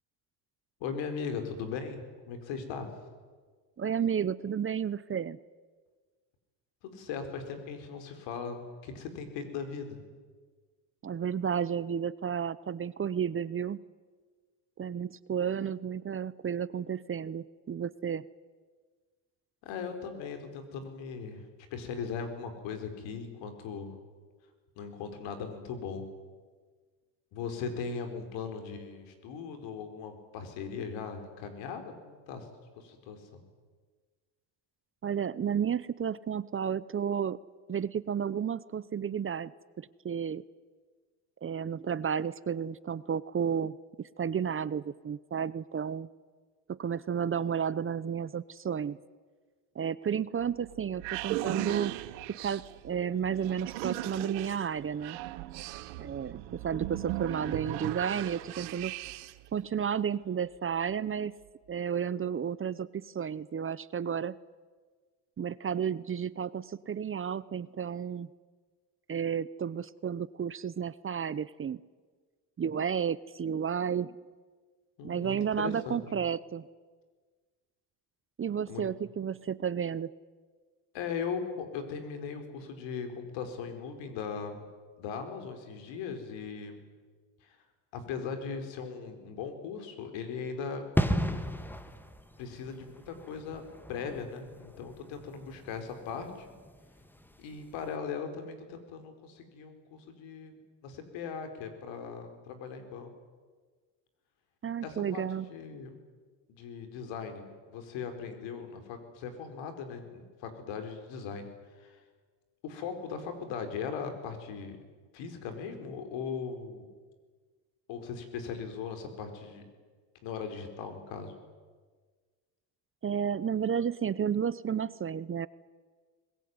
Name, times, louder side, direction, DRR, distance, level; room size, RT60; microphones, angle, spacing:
voice 1, 0.8-2.0 2.3-2.9 6.8-10.0 19.6-21.5 21.7-24.0 24.8-26.1 27.3-32.5 32.8-33.4 75.0-76.0 78.7-78.8 80.9-84.6 85.0-86.8 87.4-87.6 87.9-90.8 92.4-93.6 93.9-96.5 97.4-103.1 104.8-105.9 106.5-111.5 111.8-112.0 112.6-114.8 115.1-116.9 117.9-119.6 120.2-121.3, left 6 dB, 80° left, 7 dB, 4.6 m, -39 dB
voice 2, 3.8-5.4 11.0-13.8 14.8-18.2 35.0-37.4 37.7-39.5 39.8-40.4 41.4-46.1 46.7-49.0 49.8-51.9 52.3-55.2 56.0-59.0 59.5-61.4 61.7-64.4 65.4-68.3 69.1-71.8 72.6-74.1 75.0-76.7 78.4-80.1 104.6-105.5 123.0-125.5, right 7 dB, 30° right, 18 dB, 0.7 m, -32 dB
sound 1, 50.4-59.5, right 17 dB, 85° right, 1.1 m, -38 dB
sound 2, 91.0-97.5 97.7-97.9, equal, 5° left, 1.9 m, -35 dB
22.5 x 20.5 x 9.6 m, 1.5 s
supercardioid pair, 90°, 44 cm